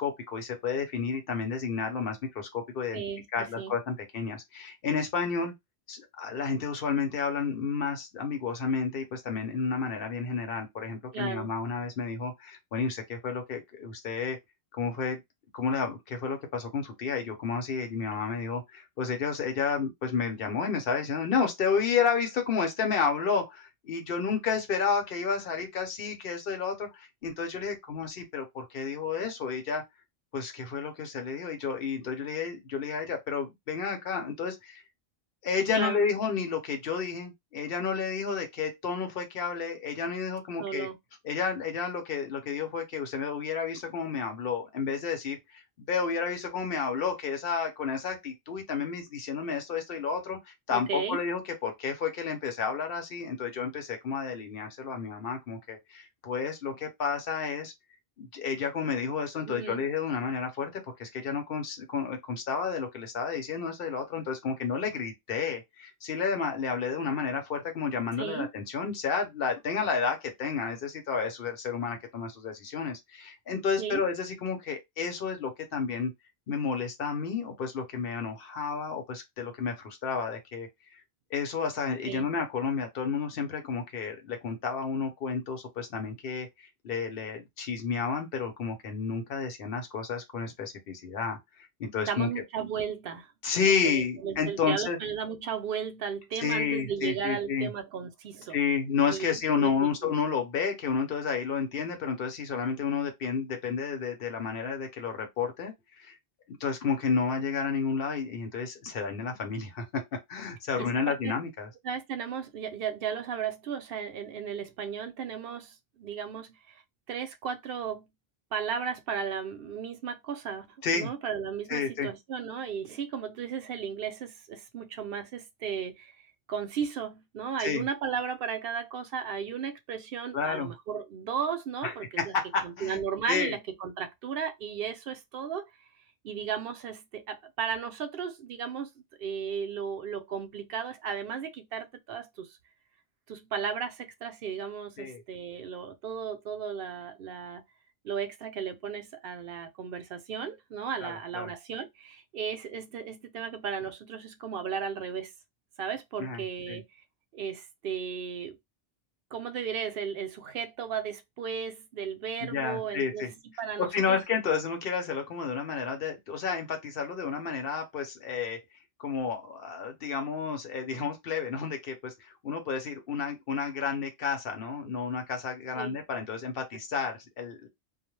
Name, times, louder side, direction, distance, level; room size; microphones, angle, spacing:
voice 1, 0.0-3.0 3.3-5.5 5.9-14.4 14.7-15.2 15.5-29.8 30.3-34.8 35.4-40.9 41.2-45.6 45.9-57.7 58.2-76.1 76.5-80.7 81.3-91.4 91.8-92.3 93.4-95.0 96.4-97.7 98.5-106.2 106.5-110.0 110.3-111.7 120.8-121.1 121.7-122.1 127.6-127.8 130.3-130.7 131.8-133.0 133.2-133.5 145.0-145.2 151.0-151.5 156.2-156.4 156.7-156.8 162.4-163.3 163.8-168.6 169.0-177.7, left 6 dB, 65° left, 1.0 m, -31 dB
voice 2, 2.9-3.7 11.1-11.5 35.7-36.0 40.6-41.0 50.7-51.2 59.5-59.8 68.2-68.5 73.8-74.0 82.0-82.3 92.0-93.3 93.6-98.6 99.1-100.1 110.7-111.3 111.8-116.8 117.1-118.1 118.5-120.7 120.9-126.2 126.5-132.3 132.6-135.7 136.2-138.9 139.2-142.5 143.3-147.6 148.0-155.3 155.8-156.8 157.3-158.6 159.3-164.2 175.7-176.0, right 7 dB, 70° right, 0.8 m, -35 dB
2.3 x 2.1 x 3.0 m
omnidirectional pair, 1.0 m